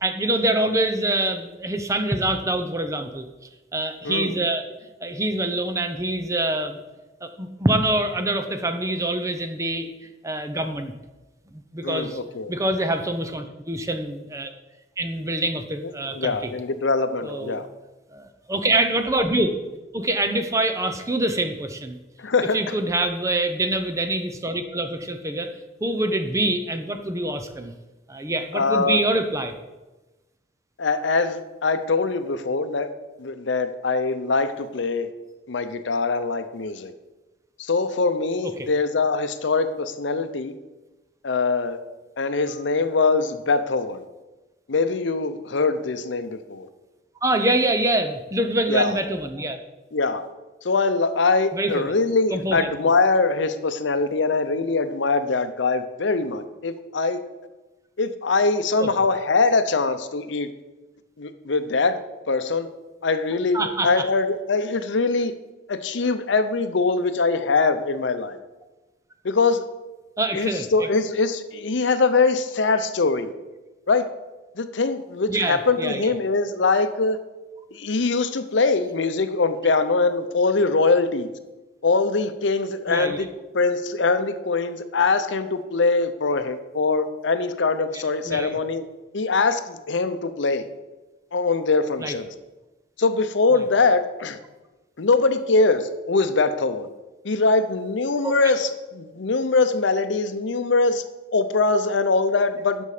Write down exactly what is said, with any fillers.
And you know, they're always, uh, his son Razak Daud, for example, uh, he's Mm. uh, he's well known, and he's uh, uh, one or other of the family is always in the uh, government, Mm. because Okay. because they have so much contribution uh, in building of the uh, Yeah, country. in the development. Yeah. So, uh, okay, and what about you? Okay, and if I ask you the same question, if you could have a dinner with any historical or fictional figure, who would it be, and what would you ask him? Uh, yeah, what would be Uh, your reply? A- As I told you before, that that I like to play my guitar and like music. So for me, Okay, there's a historic personality, uh, and his name was Beethoven. Maybe you heard this name before. ah, yeah, yeah, yeah, Ludwig van Yeah, Beethoven, yeah, yeah. So I l- I very famous really composer. admire his personality, and I really admire that guy very much. If I if I somehow Okay. had a chance to eat w- with that person, I really, I, I it really achieved every goal which I have in my life, because Ah, his, excellent, sto- his, excellent. his he has a very sad story, right? The thing which Yeah, happened to yeah, him yeah. is like, uh, he used to play music on piano, and for the royalties, all the kings and the Right. prince and the queens ask him to play for him for any kind of sorry Right. ceremony. He asks him to play on their Right. functions. So before Right. that, nobody cares who is Beethoven. He write numerous, numerous melodies, numerous operas and all that, but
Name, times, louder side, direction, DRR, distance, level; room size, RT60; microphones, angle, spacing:
voice 1, 0.0-3.3 3.7-4.7 5.0-6.8 7.2-9.9 10.2-10.9 11.7-12.2 12.5-14.5 15.0-16.5 17.2-17.6 18.1-19.5 19.9-22.0 22.5-25.5 25.8-27.7 28.1-29.5 47.2-49.6 51.5-51.9 52.3-52.6 58.8-58.9 63.5-64.0 70.2-70.9 75.3-76.1 82.9-83.2 88.3-88.6 92.0-92.1 98.2-98.3, right 1 dB, 15° right, 7 dB, 0.6 m, -25 dB
voice 2, 11.8-12.5 16.1-17.7 22.2-22.6 28.5-29.0 30.8-32.9 33.2-35.1 35.5-36.9 37.6-40.5 41.2-41.8 42.2-44.0 44.7-46.7 48.7-49.0 49.9-50.3 50.6-57.2 58.0-60.5 61.2-62.0 62.3-62.7 63.0-65.3 65.7-68.4 69.2-69.6 70.3-73.3 73.9-74.1 74.6-77.2 77.7-81.3 81.8-83.3 83.5-88.9 89.1-90.7 91.3-92.3 93.0-94.4 95.0-96.9 97.2-101.0 101.3-102.8, left 3 dB, 75° left, 10 dB, 0.7 m, -22 dB
12.5 x 5.4 x 4.9 m, 1.1 s
head